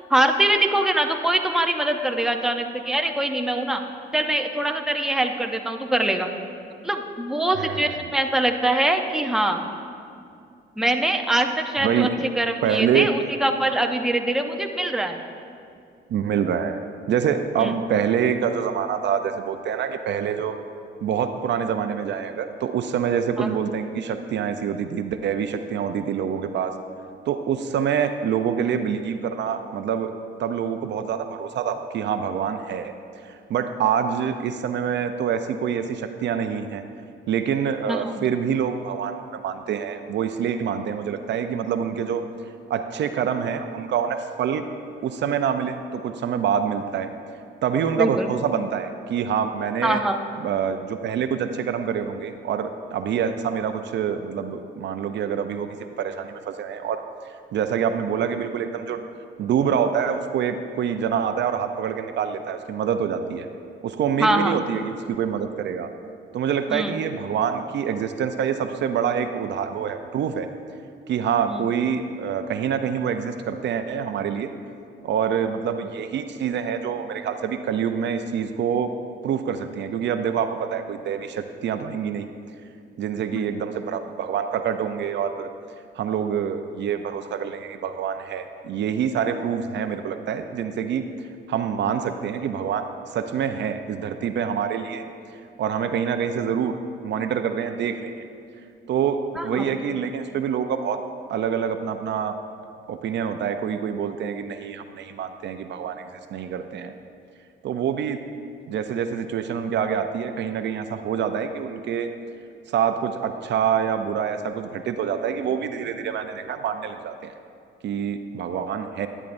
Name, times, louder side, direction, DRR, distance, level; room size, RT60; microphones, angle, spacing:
voice 1, 0.1-3.8 4.1-6.3 6.8-9.7 10.8-12.1 12.4-15.2 17.6-17.7 23.4-23.6 37.9-38.1 48.0-48.3 49.8-50.2 64.2-64.6 66.7-67.0 71.5-71.7 83.3-83.4 99.4-99.7, right 1 dB, ahead, 3 dB, 0.6 m, -23 dB
voice 2, 7.6-8.1 11.8-12.1 12.6-13.1 16.1-16.8 17.1-20.6 21.0-26.7 27.3-30.1 30.4-32.9 33.2-36.8 37.3-42.2 42.7-44.7 45.0-47.1 47.6-50.0 50.4-57.0 57.5-59.0 59.4-63.5 63.8-65.9 66.3-70.5 71.1-74.5 75.0-79.0 79.2-82.3 83.0-85.5 85.9-91.0 91.5-92.9 93.1-95.1 95.6-96.8 97.0-98.1 98.9-101.0 101.3-102.4 102.9-106.9 107.6-108.2 108.7-112.1 112.7-117.3 117.8-119.1, right 8 dB, 65° right, 8 dB, 0.5 m, -26 dB
10.5 x 10.5 x 2.6 m, 2.4 s
cardioid pair, 90°, 20 cm